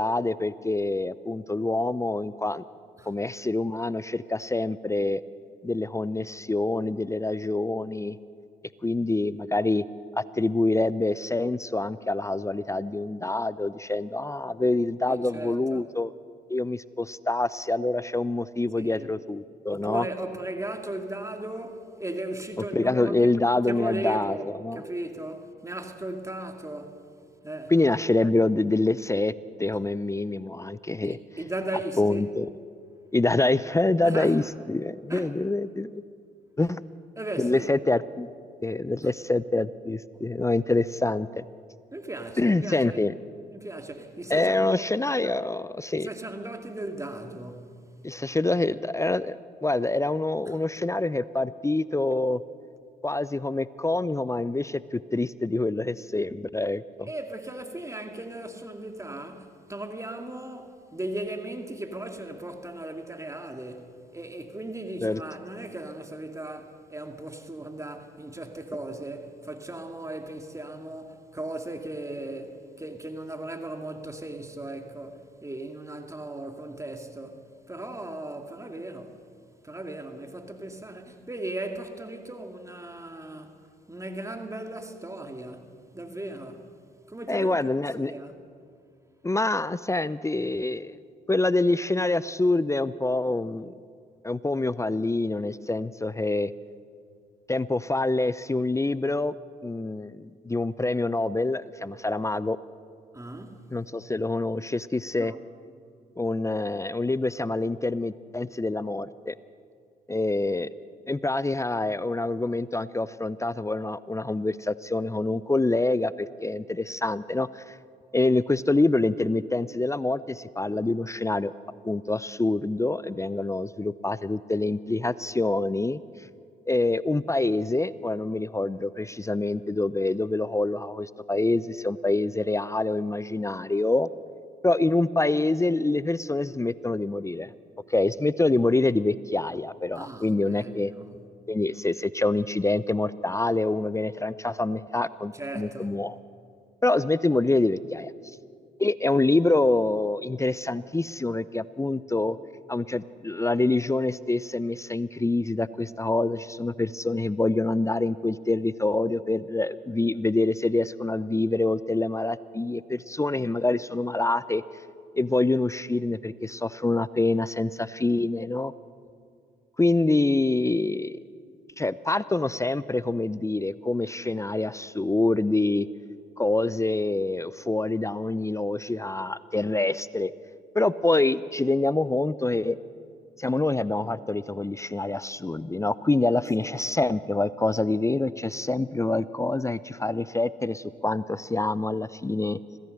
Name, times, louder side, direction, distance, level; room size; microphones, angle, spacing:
voice 1, 0.0-2.6 3.1-5.2 5.6-8.2 8.8-9.8 10.2-16.1 16.5-20.1 22.7-24.8 27.7-29.3 29.6-31.2 32.0-32.5 33.1-36.0 36.6-36.8 37.4-38.3 38.6-41.4 42.4-43.1 44.3-46.1 48.0-52.4 53.0-57.1 65.0-65.2 87.3-88.1 89.2-91.0 91.3-93.8 94.2-96.5 97.5-99.3 99.6-102.6 103.7-105.3 106.2-109.3 110.1-110.7 111.1-117.8 118.1-121.5 121.8-126.0 126.7-134.1 134.6-137.5 137.9-140.9 141.5-146.1 146.8-148.1 148.8-152.4 152.7-164.6 165.2-168.7 169.8-171.2 171.8-175.9 176.4-180.3 180.7-182.8 183.4-192.6, left 2 dB, 15° left, 0.6 m, -26 dB
voice 2, 15.1-15.8 18.8-19.1 19.7-23.3 23.7-24.5 24.7-27.0 27.4-27.7 31.0-32.2 34.0-34.5 35.1-35.3 37.2-37.7 41.9-43.0 43.5-44.8 45.9-47.8 50.5-50.6 57.1-79.2 79.6-83.5 83.9-86.7 87.1-87.6 88.0-88.3 103.1-103.6 105.1-105.4 139.9-141.2 145.3-145.9 186.6-186.7, right 1 dB, 15° right, 2.3 m, -37 dB
26.0 x 17.0 x 6.6 m
hypercardioid pair, 55°, 20 cm